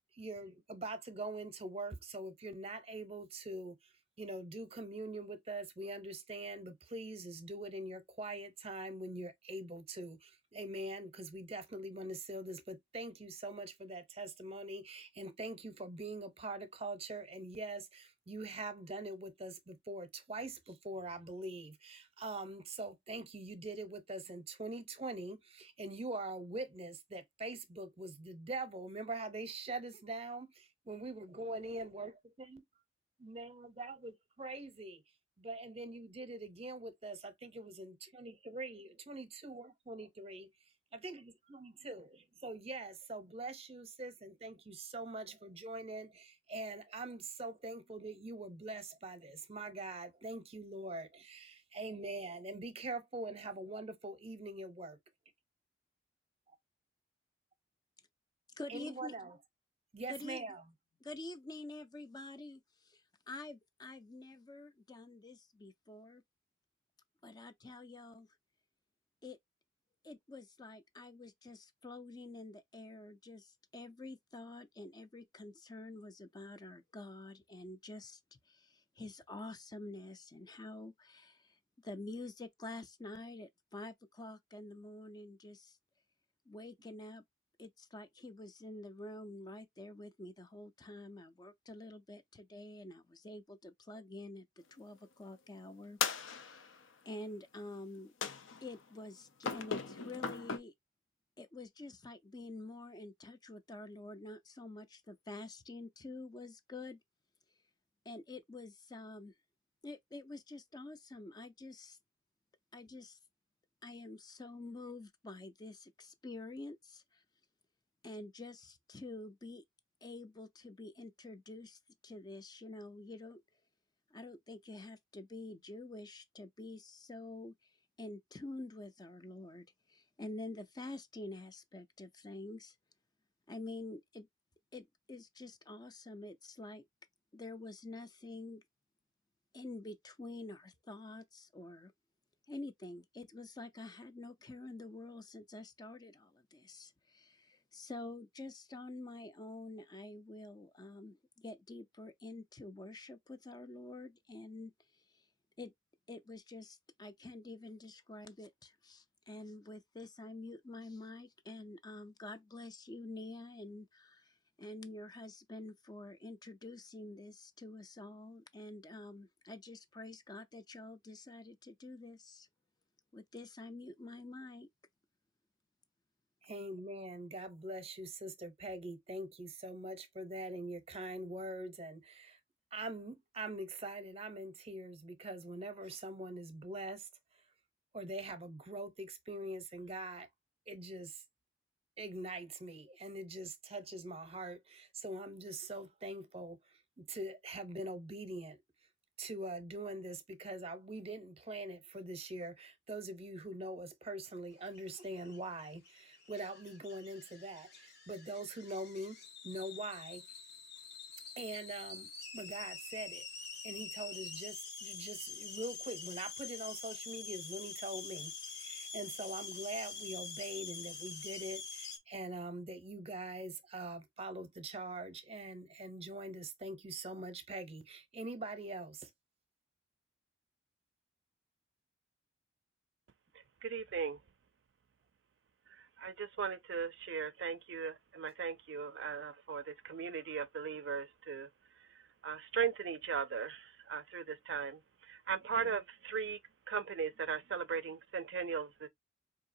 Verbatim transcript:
you're about to go into work. So if you're not able to, you know, do communion with us, we understand, but please just do it in your quiet time when you're able to. Amen. Because we definitely want to seal this. But thank you so much for that testimony. And thank you for being a part of culture. And yes, you have done it with us before, twice before, I believe. Um, so thank you. You did it with us in twenty twenty. And you are a witness that Facebook was the devil. Remember how they shut us down when we were going in worshiping? No, that was crazy. But and then you did it again with us. I think it was in twenty-three, twenty-two or twenty-three. I think it was twenty-two. So yes, so bless you, sis, and thank you so much for joining. And I'm so thankful that you were blessed by this. My God, thank you, Lord. Amen. And be careful and have a wonderful evening at work. Good Anyone evening. Else? Yes, Good ma'am. Evening. Good evening, everybody. I've I've never done this before, but I'll tell y'all, it it was like I was just floating in the air. Just every thought and every concern was about our God and just his awesomeness, and how the music last night at five o'clock in the morning, just waking up. It's like he was in the room right there with me the whole time. I worked a little bit today and I was able to plug in at the twelve o'clock hour. And um, it was, and it's really, it was just like being more in touch with our Lord. Not so much the fasting too was good. And it was, um, it, it was just awesome. I just, I just, I am so moved by this experience. And just to be able to be introduced to this, you know, you don't, I don't think you have to be Jewish to be so in tune with our Lord. And then the fasting aspect of things, I mean, it it is just awesome. It's like there was nothing in between our thoughts or anything. It was like I had no care in the world since I started all of this. So just on my own, I will um, get deeper into worship with our Lord. And it it was just, I can't even describe it. And with this, I mute my mic. And um, God bless you, Nia, and, and your husband for introducing this to us all. And um, I just praise God that y'all decided to do this. With this, I mute my mic. Amen. God bless you, Sister Peggy. Thank you so much for that and your kind words. And I'm I'm excited. I'm in tears because whenever someone is blessed or they have a growth experience in God, it just ignites me and it just touches my heart. So I'm just so thankful to have been obedient to uh, doing this because I, we didn't plan it for this year. Those of you who know us personally understand why without me going into that. But those who know me know why. And um, but God said it. And he told us just, just real quick. When I put it on social media is when he told me. And so I'm glad we obeyed and that we did it. And um, that you guys uh, followed the charge and, and joined us. Thank you so much, Peggy. Anybody else? Good evening. I just wanted to share thank you and my thank you uh, for this community of believers to uh, strengthen each other uh, through this time. I'm part of three companies that are celebrating centennials this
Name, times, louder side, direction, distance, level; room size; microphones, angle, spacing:
voice 1, 0.1-3.9 4.2-32.1 32.4-32.6 33.2-35.0 35.4-40.5 41.0-55.0 58.7-59.4 59.9-60.6 176.4-182.4 182.7-187.1 187.9-190.3 190.7-191.2 192.0-198.6 199.2-209.2 209.4-210.2 211.4-213.2 213.6-229.1, right 2 dB, 30° right, 0.7 m, -43 dB
voice 2, 58.6-59.2 60.1-60.4 61.0-66.2 67.2-68.3 69.2-69.4 70.0-78.2 78.4-85.8 86.5-87.2 87.6-96.0 96.4-98.1 98.6-100.7 101.4-107.0 108.1-109.3 109.8-112.0 112.7-113.2 113.8-117.2 118.0-119.6 120.0-123.4 124.1-132.8 133.5-134.3 134.7-136.8 137.3-138.6 139.5-141.9 142.5-155.3 155.6-155.7 156.1-172.5 173.1-174.7, left 2 dB, 20° left, 0.4 m, -48 dB
sound 1, 96.0-96.8 98.2-98.8 99.4-100.6, left 6 dB, 90° left, 0.6 m, -38 dB
sound 2, 204.6-222.0, left 5 dB, 55° left, 1.0 m, -46 dB
voice 3, 233.7-234.2 235.7-241.5 242.2-246.4 246.7-248.9, right 6 dB, 65° right, 0.4 m, -38 dB
4.6 x 2.7 x 2.5 m
head